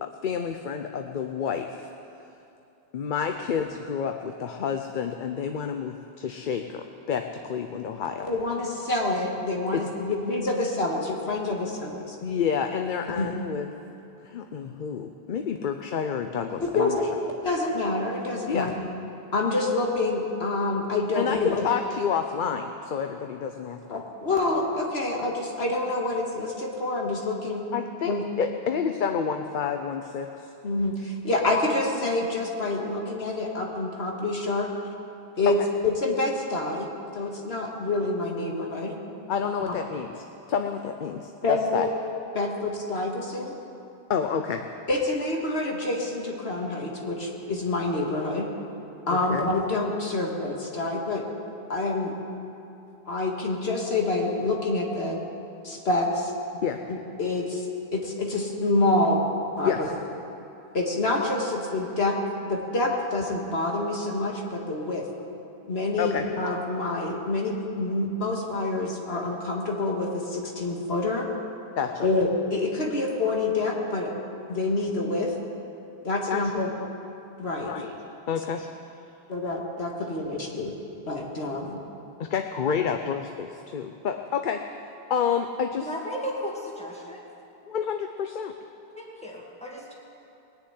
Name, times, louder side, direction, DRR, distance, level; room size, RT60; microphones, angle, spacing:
voice 1, 0.0-1.9 2.9-8.3 9.7-9.8 12.2-13.7 14.2-17.0 18.5-18.7 21.2-24.0 27.7-30.5 35.5-35.6 39.3-41.9 44.1-44.6 49.1-49.5 56.6-56.8 59.6-59.8 66.0-66.2 71.8-72.1 76.3-76.9 77.6-77.9 78.3-78.7 82.3-84.6 85.1-85.9 87.7-88.5, left 7 dB, 55° left, 6 dB, 0.8 m, -29 dB
voice 2, 8.3-12.2 13.2-13.3 16.6-17.0 17.4-18.7 19.3-21.6 23.9-27.6 28.1-28.2 30.6-34.7 35.4-35.6 35.8-36.9 37.1-38.9 41.4-41.9 42.3-43.6 44.9-48.5 49.1-51.2 51.7-52.1 53.1-55.2 55.6-59.2 59.6-59.9 60.7-62.2 62.4-65.1 65.7-71.3 72.0-74.1 74.5-75.3 76.0-76.7 77.4-77.7 79.3-80.7 81.1-81.8, left 2 dB, 85° left, 0 dB, 2.0 m, -27 dB
voice 3, 85.8-87.2 89.0-90.0, equal, 5° left, -3 dB, 2.3 m, -35 dB
20.5 x 7.0 x 9.4 m, 2.8 s
omnidirectional pair, 1.0 m